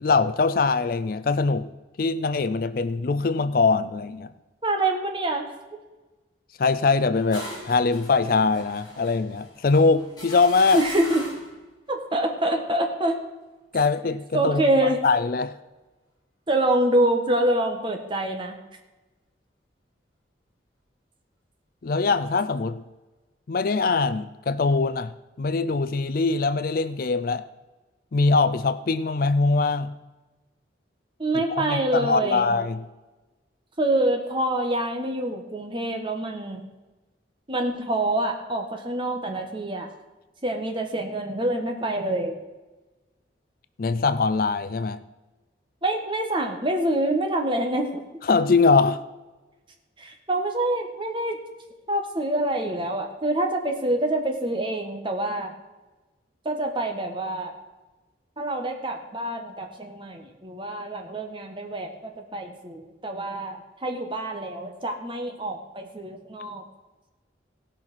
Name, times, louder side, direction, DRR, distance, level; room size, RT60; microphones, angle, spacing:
voice 1, 0.0-1.7 2.0-4.3 6.6-10.8 13.7-15.5 21.8-22.8 23.5-25.1 25.4-27.4 28.1-29.9 31.5-32.8 43.8-45.0 48.3-49.0, left 4 dB, 50° left, 13 dB, 0.4 m, -22 dB
voice 2, 4.6-5.4 10.7-11.2 11.9-13.2 14.3-15.0 16.5-18.6 31.2-32.5 33.8-36.6 37.5-39.9 40.4-42.4 45.8-47.9 50.0-51.4 51.9-55.5 56.4-57.5 58.4-66.6, right 1 dB, 25° right, 4 dB, 1.4 m, -26 dB
sound 1, 6.9-11.6, equal, 20° left, 4.6 m, -40 dB
16.5 x 5.8 x 6.0 m, 1.2 s
head